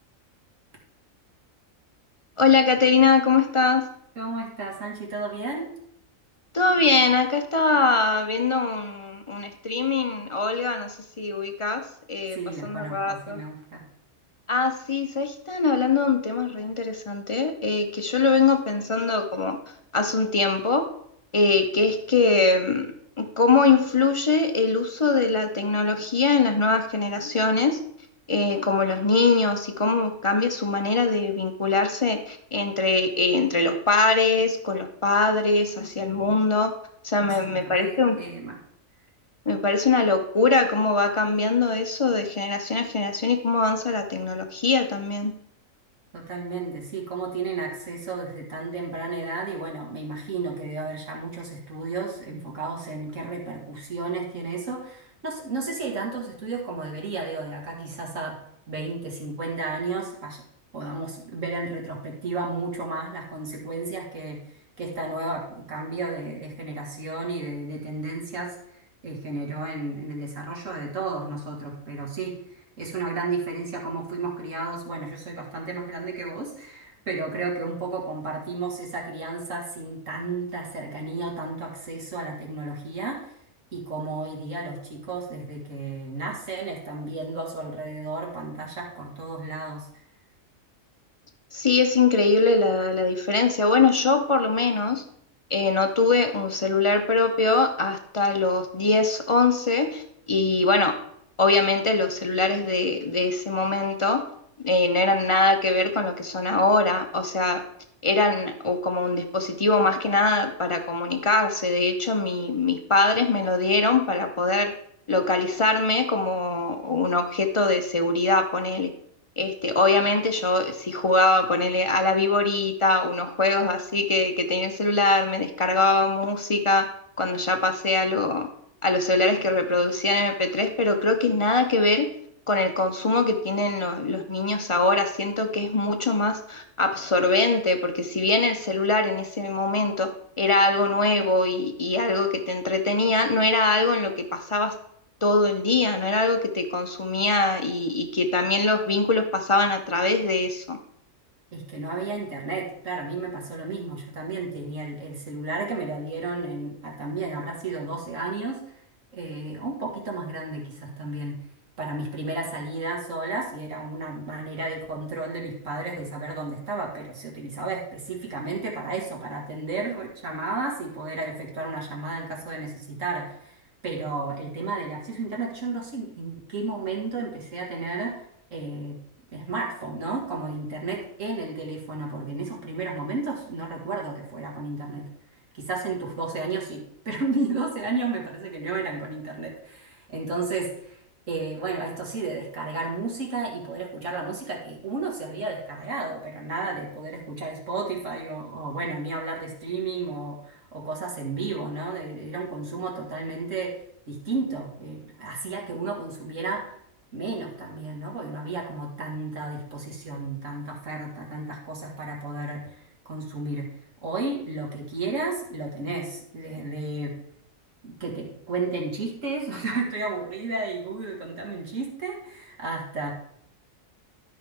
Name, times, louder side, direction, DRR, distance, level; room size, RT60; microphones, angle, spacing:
voice 1, 2.4-3.9 6.5-11.8 12.1-12.4 12.6-13.4 14.5-19.6 19.9-20.9 21.3-22.9 23.2-27.8 28.3-36.7 37.0-38.2 39.5-45.3 91.5-95.0 95.5-100.0 100.3-101.0 101.4-104.2 104.6-107.6 108.0-114.7 115.1-118.9 119.4-126.9 127.2-128.5 128.8-132.1 132.5-140.1 140.4-144.7 145.2-150.8, left 3 dB, 40° left, 6 dB, 0.4 m, -22 dB
voice 2, 4.2-5.7 12.3-13.8 37.2-38.6 46.1-58.4 58.7-60.4 60.7-64.4 64.8-83.4 83.7-89.9 151.5-158.8 159.1-161.4 161.8-178.2 178.5-179.0 179.3-185.0 185.5-203.8 204.1-206.8 207.1-213.7 214.0-217.1 217.8-223.1, right 3 dB, 65° right, -1 dB, 2.3 m, -32 dB
12.5 x 5.6 x 3.6 m, 0.71 s
omnidirectional pair, 1.4 m